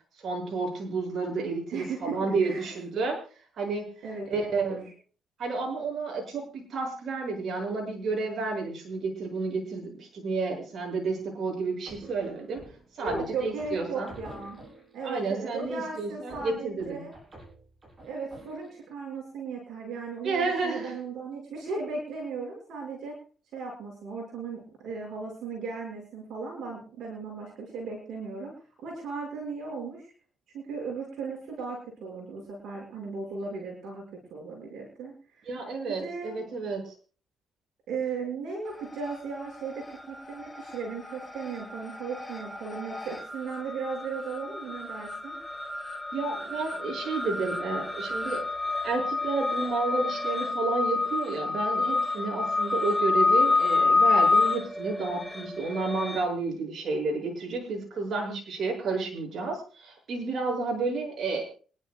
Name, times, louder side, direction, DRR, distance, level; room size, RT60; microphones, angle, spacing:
voice 1, 0.2-3.2 3.6-3.9 4.3-4.9 5.4-12.6 12.9-14.1 15.0-17.0 20.2-20.9 35.5-36.9 46.1-48.4 48.8-61.4, right 3 dB, 55° right, 1 dB, 7.3 m, -31 dB
voice 2, 1.7-2.7 4.0-4.8 13.0-14.6 14.9-17.1 18.0-23.2 23.5-30.1 30.5-34.0 34.3-35.5 35.9-36.3 37.9-45.4, right 4 dB, 75° right, -1 dB, 6.3 m, -36 dB
sound 1, 11.8-15.1 15.6-18.8, right 2 dB, 30° right, 7.2 m, -49 dB
sound 2, 38.7-39.3 39.6-56.2, left 3 dB, 10° left, 1.7 m, -28 dB
27.5 x 11.5 x 2.4 m, 0.38 s
cardioid pair, 90°, 0 cm